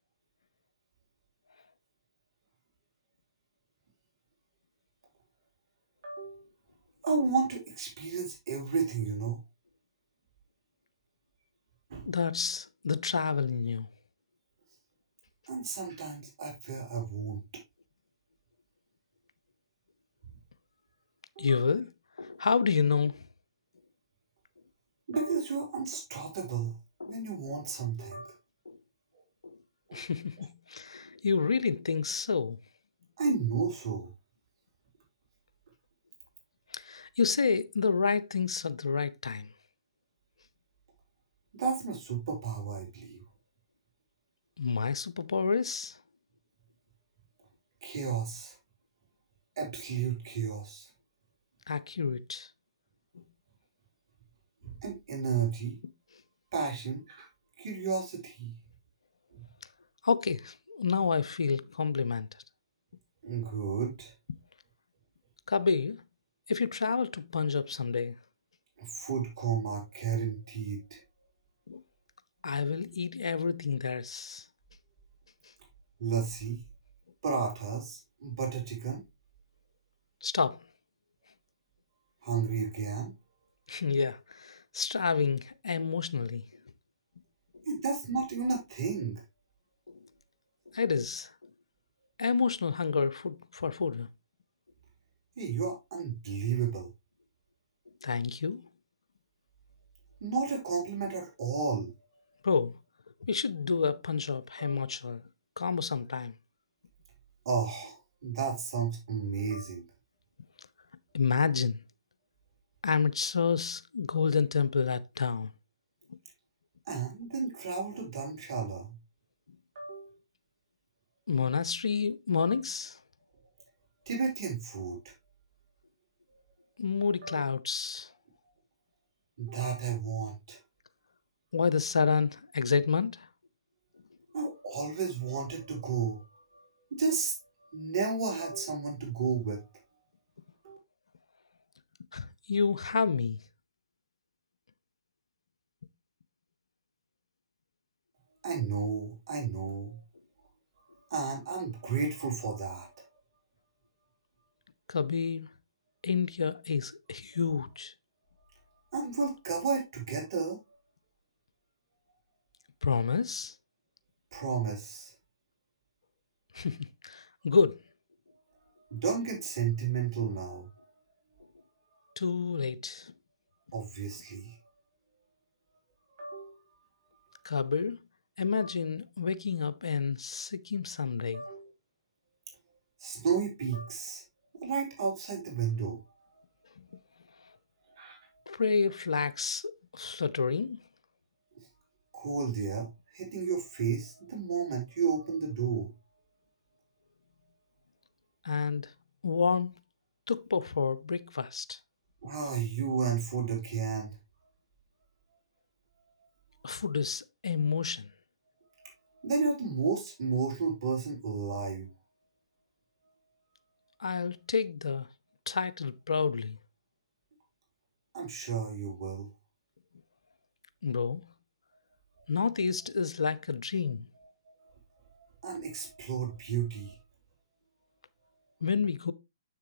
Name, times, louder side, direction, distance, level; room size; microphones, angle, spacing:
voice 1, 6.0-6.5 7.0-9.4 11.9-12.1 15.5-17.4 21.4-21.6 25.1-26.8 27.1-28.3 29.9-30.0 33.2-34.1 41.5-43.2 47.8-48.6 49.6-50.9 54.6-55.8 56.5-57.3 57.6-58.5 59.3-59.4 63.2-64.1 68.8-71.0 76.0-76.6 77.2-79.0 82.2-83.1 87.7-89.2 95.4-96.9 100.2-101.9 104.6-104.8 107.5-109.8 116.9-118.9 119.8-120.1 122.4-122.5 124.1-125.1 127.2-127.4 129.4-130.6 134.3-136.2 136.5-136.7 136.9-137.4 137.7-139.6 140.6-140.8 148.4-150.0 151.1-152.9 158.9-160.6 164.3-165.1 168.9-170.6 173.7-174.6 176.2-176.6 177.3-177.4 178.6-178.7 181.3-181.7 183.0-184.2 184.6-186.0 187.9-188.2 192.1-195.9 202.2-204.1 209.2-211.9 218.1-219.3 224.6-224.7 225.1-227.0, right 5 dB, 60° right, 4.0 m, -32 dB
voice 2, 12.1-13.9 21.4-21.9 22.2-23.2 27.0-27.2 28.7-28.8 29.4-29.6 29.9-32.6 36.7-39.5 44.6-46.0 51.7-52.5 53.1-53.2 60.0-62.3 65.5-66.0 66.5-68.1 71.7-71.8 72.4-74.4 80.2-80.6 83.7-86.4 89.9-90.0 90.7-91.5 92.2-94.1 98.0-98.7 102.4-102.7 103.3-105.2 105.6-106.4 111.1-111.8 112.8-115.5 121.3-123.0 126.8-128.1 131.5-133.3 142.1-143.4 154.9-155.5 156.0-157.9 162.8-163.5 166.5-167.8 172.2-173.1 177.4-178.0 178.4-181.4 188.5-190.8 198.4-198.9 199.2-199.8 200.3-201.8 206.6-208.1 214.0-215.1 215.5-216.6 220.8-221.3 222.3-224.1 228.6-229.1, left 5 dB, 75° left, 0.5 m, -29 dB
7.5 x 6.6 x 3.1 m
figure-of-eight pair, 125°, 3 cm